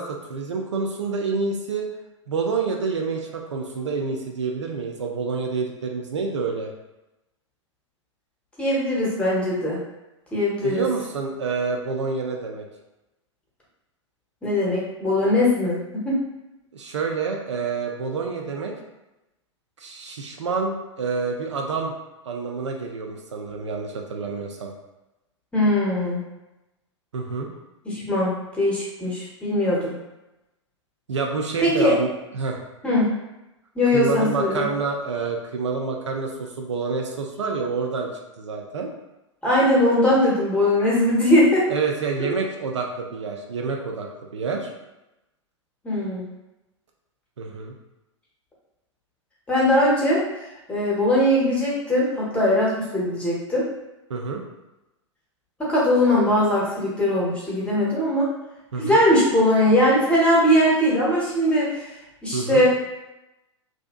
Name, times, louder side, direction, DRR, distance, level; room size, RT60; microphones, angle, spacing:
voice 1, 0.0-1.9 2.3-6.7 10.6-12.7 16.7-18.7 19.8-21.9 22.3-24.7 27.1-27.5 31.1-32.1 32.3-32.6 33.9-38.1 38.4-38.9 41.7-44.7 47.4-47.8 54.1-54.4 58.7-59.0 62.3-62.6, right 4 dB, 70° right, 1 dB, 0.4 m, -28 dB
voice 2, 8.6-9.8 10.3-10.8 14.4-16.2 25.5-26.2 27.8-29.9 31.6-31.9 32.8-33.1 33.8-34.6 39.4-41.7 45.8-46.3 49.5-50.2 50.7-53.7 55.6-58.3 58.8-61.7 62.2-62.7, left 1 dB, 10° left, -6 dB, 0.8 m, -20 dB
2.6 x 2.2 x 2.4 m, 0.96 s
figure-of-eight pair, 95°, 16 cm